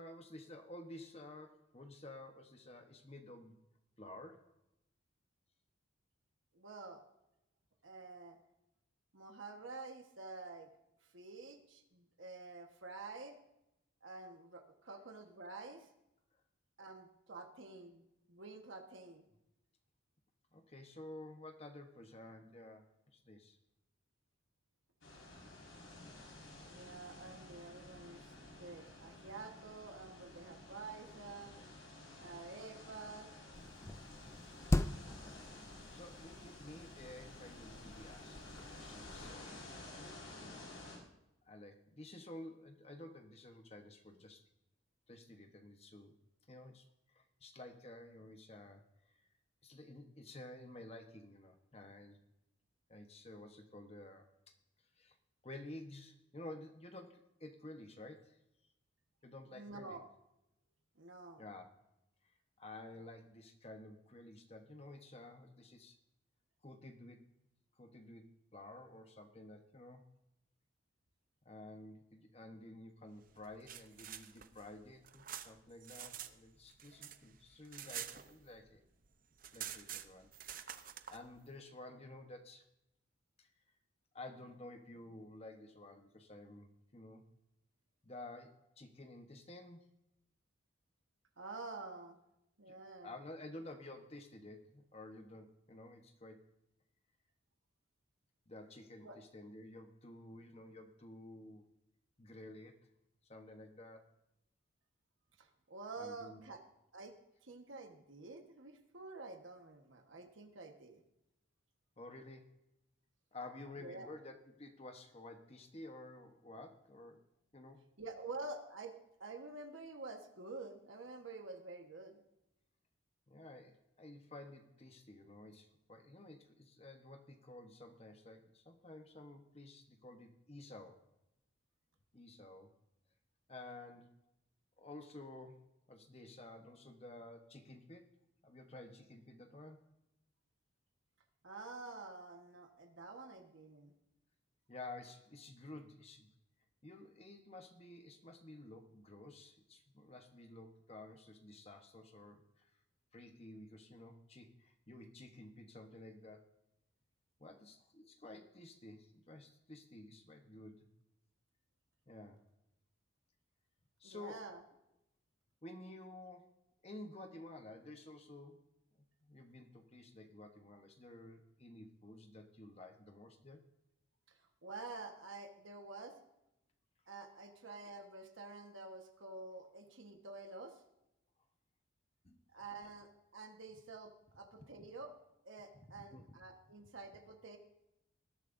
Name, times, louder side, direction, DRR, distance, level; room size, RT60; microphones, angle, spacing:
voice 1, 0.0-3.6 4.0-4.5 20.5-23.6 35.2-40.1 40.4-40.6 41.4-44.4 45.1-46.1 46.5-49.2 49.6-52.2 52.9-54.6 55.0-55.2 55.4-58.4 59.2-60.0 61.4-61.7 62.2-66.0 66.6-67.2 67.8-70.0 71.4-78.8 79.5-80.3 80.6-80.8 81.1-82.7 83.4-83.5 84.1-87.3 88.0-89.9 92.7-92.8 93.0-96.5 98.5-101.7 102.2-102.9 103.2-104.1 106.0-106.4 112.0-112.5 113.3-117.2 117.5-117.9 123.3-131.1 132.1-132.7 133.5-134.1 134.8-138.1 138.4-139.8 144.7-146.3 146.8-152.8 153.1-156.5 157.4-160.9 162.1-162.4 164.0-164.5 165.6-168.6 169.2-173.6 182.2-182.4 185.9-186.4, left 2 dB, 30° left, 6 dB, 1.0 m, -53 dB
voice 2, 6.5-7.0 7.8-8.4 9.1-10.7 11.1-13.4 14.0-15.9 16.8-18.0 18.3-19.2 26.7-28.3 28.6-31.5 32.2-33.3 59.5-60.0 61.0-61.4 91.4-92.2 92.6-93.1 99.0-99.2 105.4-106.6 106.9-107.1 107.4-111.0 113.8-114.1 118.0-118.9 119.2-122.2 141.4-143.9 164.0-164.6 174.6-176.2 177.1-180.8 182.5-185.2 185.4-187.6, right 3 dB, 75° right, 4 dB, 1.3 m, -49 dB
sound 1, 25.0-41.0, left 2 dB, 80° left, 5.0 m, -53 dB
sound 2, 33.5-39.3, left 1 dB, 15° left, 0.3 m, -41 dB
sound 3, 73.4-76.3 76.6-78.8 79.1-79.2 79.4-81.2, right 10 dB, 45° right, 0.7 m, -47 dB
19.5 x 12.0 x 2.6 m, 0.86 s
head